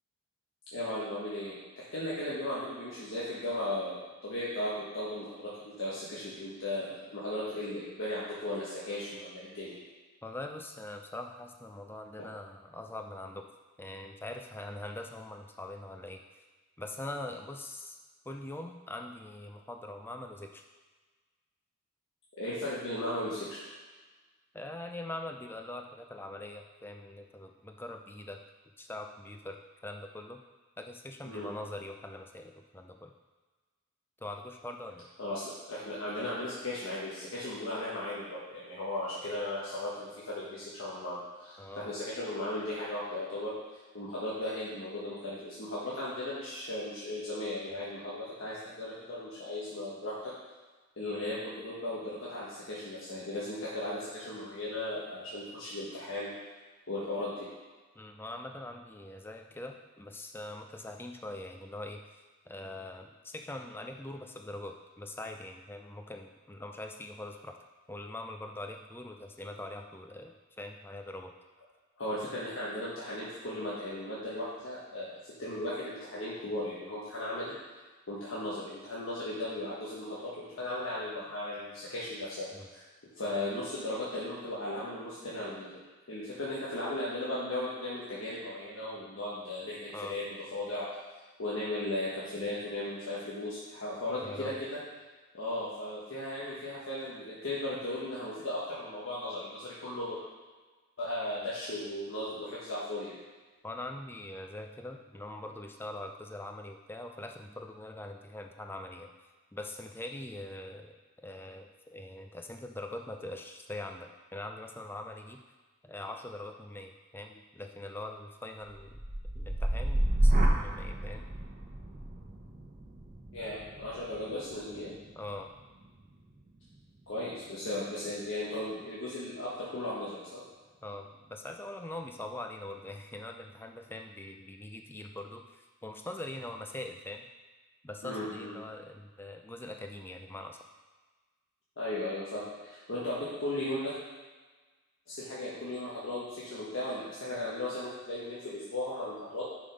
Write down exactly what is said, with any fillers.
إيه يا معلم عامل ايه؟ احكي لنا كده اليوم عندكم بيمشي ازاي في الجامعة الطبيعي بتاعكم، بتاخدوا محاضرات امتى والسكاشن امتى؟ المحاضرات ايه الإجباري عندكم ولا السكاشن ولا ايه الدنيا؟ والله بص أنا بصراحة حاسس إن الموضوع عندنا أصعب من عندكم، يعني مش عارف أنا هندسة هم اللي مصعبينها ولا إيه. بس أنا بص كل يوم عندي محاضرة ومعمل وسكشن. ايه الفرق بين المعمل والسكشن؟ يعني المعمل بيبقى اللي هو الحاجات العملية، فاهم إن أنت بتجرب بإيدك بتشتغل على الكمبيوتر الكلام ده كله، لكن السكشن بيبقى امم نظري وحل مسائل والكلام ده كله. أنتوا ما عندكوش الحوار ده ولا إيه؟ خلاص احنا عندنا عندنا سكاشن عادي، السكاشن بنقول عليها معامل برضه، يعني هو عشان كده انا استغربت ان في فرق بين السكشن والمعمل. فاحنا آه. السكاشن والمعامل دي حاجة واحدة يعتبر. المحاضرات بقى هي اللي الموضوع ده مختلف، بس المحاضرات عندنا مش مش إلزامية، يعني عادي المحاضرات انت عايز تحضر احضر، مش عايز ما براحتك. الغياب والحضور بقى والدرجات على السكاشن نفسها، يعني لازم تحضر على سكاشن معينة عشان تخش الامتحان والحوارات دي. أمم، هو عامة عندي زي كده بس آه، متساهلين شوية، يعني اللي هو إيه، آه سكشن عليه حضور بس بدرجات بس عادي، يعني فاهم، ممكن لو مش عايز تيجي خالص براحتك، والمعمل برضه عليه حضور وتسليماته عليها حضور، آه، فاهم، عليها درجات. هو الفكرة إن إحنا عندنا امتحانين في كل مادة، يعني المادة الواحدة آه، في الترم الواحد امتحانين كبار، يعني هو امتحان عملي وامتحان نظري. الامتحان النظري ده بيبقى على جزء المحاضرات، والامتحان العملي على الم- على السكاشن نفسها. أمم. فنص الدرجات تقريبا بتبقى على العمل ونص تاني على النظري. الفكرة إن إحنا في العمل عندنا بقى بنقعد نعمل تجارب معينة، وبنقعد نحقن اه. فئران وضفادع، ونعمل كبسولات، ونعمل مش عارف ريبوس، حوارات يا كتيرة راجل. كده. اه ففيها يعني فيها فعلا تقدر تقول انها مفيدة اكتر من الموضوع النظري، النظري كله بقى دش ونظر وحفظ على الفاضي يعني. وأنا عندي زي كده إن هم برضه بيشتغلوا على الجزء العملي وبتاع، وفي الآخر برضه بنرجع نمتحن امتحان عملي يعني. بس متهيألي آه، آه، يعني تقسيمة الدرجات ما بتبقاش زي عندك، يعني أنا عندي مثلا العملي دي آه، عشر درجات من مية، فاهم، لكن اللي هو الفاينل الامتحان ستين من مية، فاهم. يعني عشر درجات بس نازل يعني. اه. كويس، بس بس يعني هو الجزء الاكتر كله على النظري صح؟ اه بس عايز اقول لك ان هم بيصعبوا علينا برضه يعني هو الامتحان ده فاهم بي- بي- بيجي تقيل برضه. هو مش نظري يعني، هو مسائل، فاهم، بس اقصد ايه اللي هو امم الجزء الاكاديمي يعني بمعنى اصح. ايوه ايوه فاهم. وانتوا عندكم كل يوم نفس الحاجه، يعني كل يوم محاضرات وسيكشن وبتاع، ولا احسن حاجه عندنا مثلا ممكن تلاقي يومين في الاسبوع مع المحاضرات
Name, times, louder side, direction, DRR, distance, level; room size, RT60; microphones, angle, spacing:
voice 1, 0.7-5.3 5.5-9.8 22.4-23.6 31.2-31.5 35.2-43.5 43.9-50.3 51.0-56.3 56.9-57.5 72.0-75.1 75.4-77.5 78.1-82.8 83.1-85.7 86.1-90.9 91.4-94.8 95.3-100.2 101.0-103.2 123.3-124.9 127.1-130.4 138.0-138.5 141.8-143.9 145.1-149.4, left 1 dB, 70° left, -8 dB, 1.3 m, -36 dB
voice 2, 10.2-13.5 13.8-16.4 16.8-18.0 18.3-20.6 24.5-28.4 28.8-30.4 30.8-33.1 34.2-35.1 41.6-41.9 58.0-67.5 67.9-71.3 82.5-82.7 89.9-90.2 94.2-94.5 103.6-109.1 109.5-110.9 111.2-115.4 115.8-119.0 119.3-121.3 125.2-125.5 130.8-137.2 137.8-140.6, left 1 dB, 10° left, 4 dB, 0.4 m, -43 dB
sound 1, 118.8-126.7 127.2-127.7, right 1 dB, 40° right, 0.9 m, -31 dB
5.9 x 5.1 x 5.1 m, 1.3 s
head